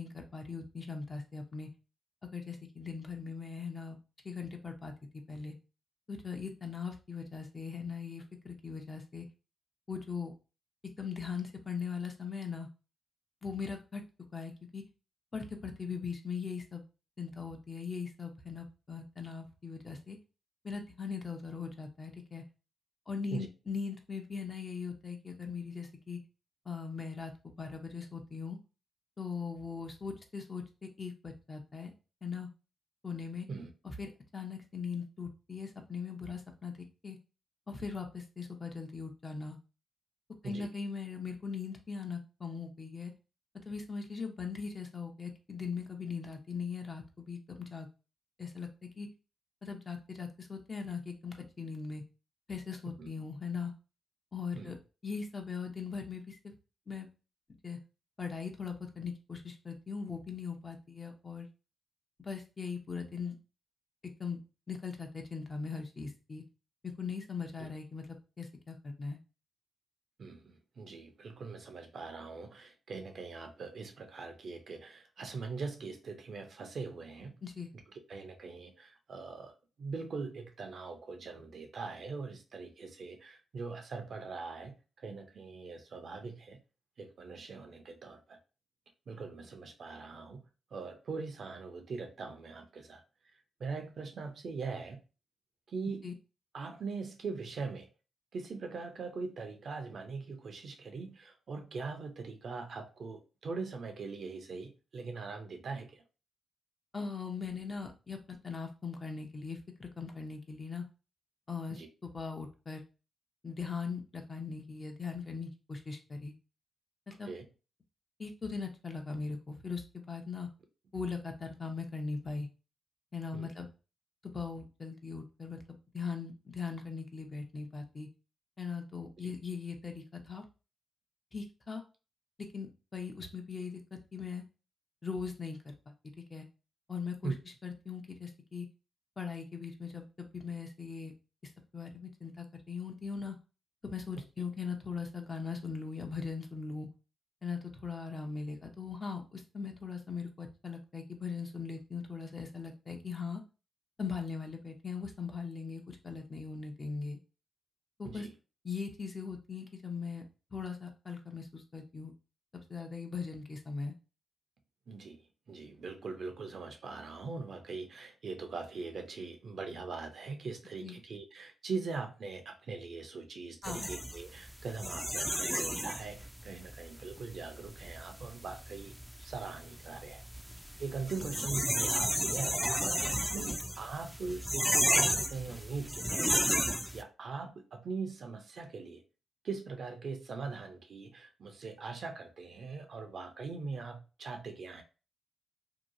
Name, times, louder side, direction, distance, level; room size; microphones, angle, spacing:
voice 1, 0.0-1.7 2.2-4.0 4.2-5.5 6.1-9.3 9.9-10.3 10.8-12.7 13.4-14.0 14.3-14.8 15.3-16.8 17.2-20.2 20.6-22.4 23.1-26.2 26.7-28.6 29.2-30.6 31.0-31.9 32.2-32.5 33.0-33.5 33.8-37.2 37.7-39.6 40.4-43.1 43.6-47.9 48.4-49.1 49.6-52.0 52.5-53.7 54.3-54.7 55.0-56.5 56.9-57.1 57.6-57.8 58.2-61.5 62.2-63.4 64.2-64.4 64.7-66.4 67.0-68.1 68.4-69.2 77.4-77.7 96.0-96.1 106.9-110.8 111.5-111.8 112.0-112.8 113.4-116.3 117.1-117.3 118.2-120.5 120.9-122.5 123.1-123.7 124.2-125.6 125.9-128.1 128.6-130.4 131.3-131.8 132.5-134.4 135.0-135.9 136.3-136.5 136.9-137.3 137.6-138.7 139.2-141.1 141.7-143.4 143.8-146.9 147.4-153.4 154.0-157.2 158.0-158.3 158.6-160.2 160.5-162.1 162.7-163.9 170.8-171.0 173.6-173.9 183.4-183.5, left 5 dB, 45° left, 0.7 m, -40 dB
voice 2, 70.2-77.4 78.1-86.6 87.0-88.4 89.1-90.4 90.7-93.0 93.6-95.0 95.7-96.1 96.5-97.9 98.3-106.0 111.7-111.9 117.2-117.4 123.3-123.5 129.2-129.3 137.2-137.3 158.0-158.3 164.9-180.2 180.8-186.5 186.9-189.0 189.4-194.8, right 4 dB, 65° right, 0.5 m, -41 dB
sound 1, 173.6-187.0, equal, ahead, 0.4 m, -33 dB
2.8 x 2.3 x 2.6 m
supercardioid pair, 45°, 0 cm